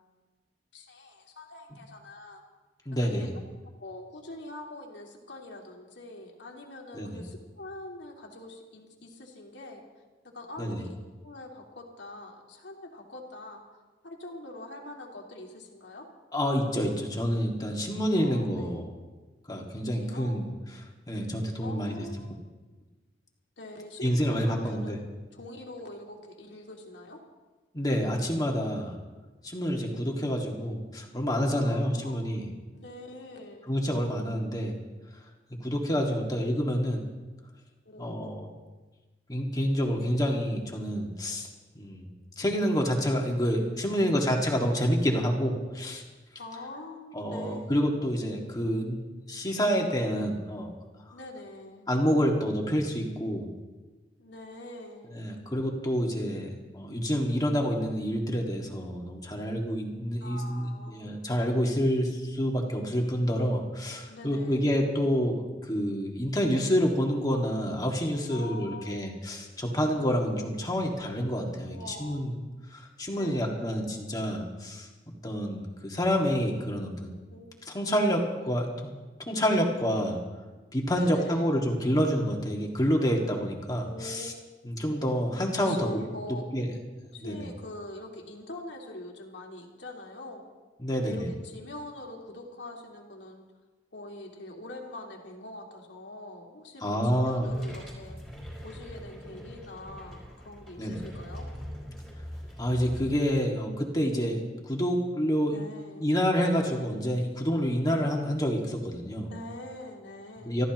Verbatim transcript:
혹시 선생님께서는 그렇게 네네. 뭐 꾸준히 하고 있는 습관이라든지 아니면은 그 네네. 습관을 가지고 시- 있, 있으신 게 약간 아, 내 네네. 인생을 바꿨다, 삶을 바꿨다 할 정도로 할 만한 것들이 있으신가요? 아, 있죠, 있죠. 저는 일단 신문 읽는 네. 거가 굉장히 큰, 어, 예, 저한테 도움이 많이 어, 됐었고, 네. 인생을 많이 신문을 바꿨는데, 그러면은 종이로 읽어, 읽으시나요? 근데 아침마다 신문을 이제 구독해가지고, 얼마 안 하잖아요, 아, 신문이. 네. 종이책 얼마 안 하는데, 구독해가지고 딱 읽으면은, 어, 오, 개인- 개인적으로 굉장히 저는, 음, 책 읽는 거 자체가, 그, 신문 읽는 거 자체가 너무 재밌기도 하고, 아, 어, 네. 그리고 또 이제 그 시사에 대한, 어, 네네. 안목을 또 높일 수 있고, 네. 예, 그리고 또 이제 어 요즘 일어나고 있는 일들에 대해서 너무 잘 알고 있는 있 아, 예, 잘 알고 있을 수밖에 없을 뿐더러, 그리고 또 네네. 이게 또 그 인터넷 뉴스를 보는 거나 아홉 시 뉴스를 어, 이렇게 접하는 거랑은 좀 차원이 다른 것 같아요. 이게 신문 우와. 신문이 네. 약간 진짜 어떤 그 사람의 그런 어떤 성찰력과 통 통찰력과 비판적 네네. 사고를 좀 길러주는 것 같아요. 이게 글로 되어 있다 보니까 오, 음 좀 더 한 차원 더 높 혹시 뭐, 높게. 혹시 네네. 그, 이렇게 인터넷으로 요즘 많이 읽잖아요. 근데 네네네. 이렇게 지면으로 구독하시는 분은 거의 되게 오랜만에 뵌 것 같아서 혹시 뭐 아, 지면으로 이렇게 보시게 된 계기나 그런 게 네네. 있으실까요? 아, 이제 그게 어 그때 이제 구독료 네. 인하를 해 가지고 언제 구독료 인하를 한 한 적이 있었거든요. 네, 근데 네.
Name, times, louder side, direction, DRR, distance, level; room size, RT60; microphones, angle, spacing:
voice 1, 0.7-2.4 3.0-3.3 3.8-9.8 10.3-11.0 11.2-13.6 14.0-16.1 18.1-18.9 19.7-20.5 21.6-22.2 23.6-25.0 25.3-27.2 31.3-32.3 32.7-33.7 37.9-38.5 43.8-44.4 46.4-47.8 51.1-51.9 54.2-55.1 60.2-61.0 64.1-64.8 68.3-69.0 71.7-72.3 73.1-73.8 77.3-77.7 81.0-81.5 83.8-84.5 85.6-86.4 87.1-90.4 90.9-93.4 93.9-98.2 98.6-101.5 105.5-106.1 109.3-110.6, left 1 dB, 90° left, 0 dB, 2.4 m, -43 dB
voice 2, 2.9-3.3 6.9-7.2 10.6-10.8 16.3-18.9 19.5-20.5 21.1-21.9 24.0-25.0 27.7-29.0 29.4-32.4 33.7-34.7 35.6-37.0 38.0-38.5 39.3-41.5 41.8-42.1 42.4-46.0 47.1-49.0 49.3-50.7 51.9-53.5 55.1-72.3 72.7-74.9 75.2-77.1 77.7-78.9 79.3-80.2 80.7-84.3 84.6-85.9 86.5-86.7 87.2-87.5 90.8-91.3 96.8-97.5 100.8-101.0 102.6-104.4 104.7-105.6 106.0-109.3 110.4-110.6, equal, 20° left, 0 dB, 2.0 m, -28 dB
sound 1, 97.3-103.3, equal, ahead, 4.6 m, -43 dB
25.0 x 14.0 x 3.1 m, 1.3 s
head